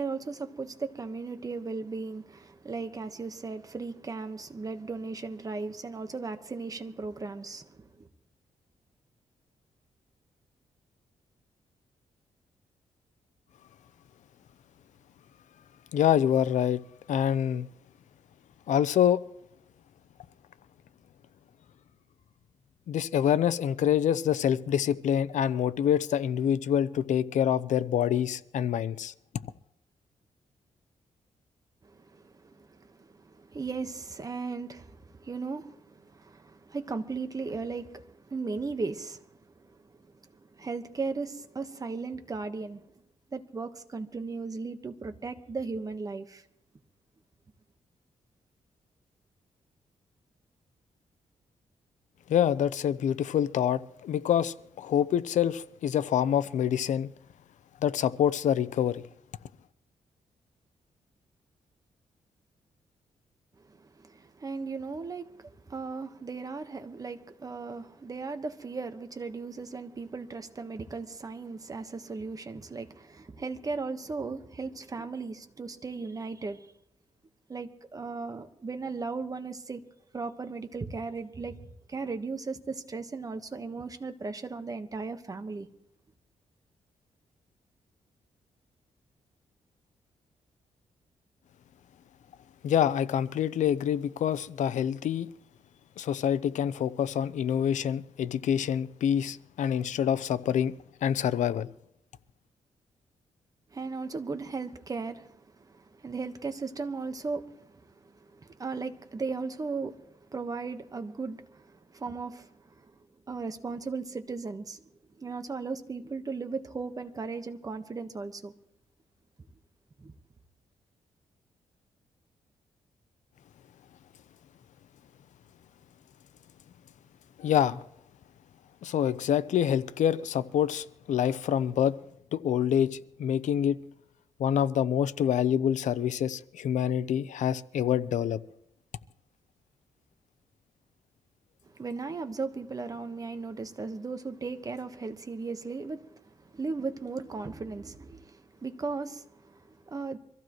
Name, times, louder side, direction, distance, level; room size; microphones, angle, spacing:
voice 1, 0.0-8.1 31.8-39.2 39.5-42.9 43.3-46.4 63.6-76.7 77.5-79.8 80.1-85.7 103.7-114.8 115.2-118.5 120.0-120.1 141.6-150.2, right 4 dB, 30° right, 1.3 m, -37 dB
voice 2, 15.9-16.8 17.1-17.7 18.7-19.2 22.9-29.1 52.3-57.1 57.8-59.0 92.6-95.3 96.0-100.7 101.0-101.7 127.4-127.8 128.8-132.0 132.3-133.8 134.4-138.4, left 9 dB, 85° left, 0.7 m, -26 dB
24.5 x 15.0 x 3.1 m
cardioid pair, 120°, 12 cm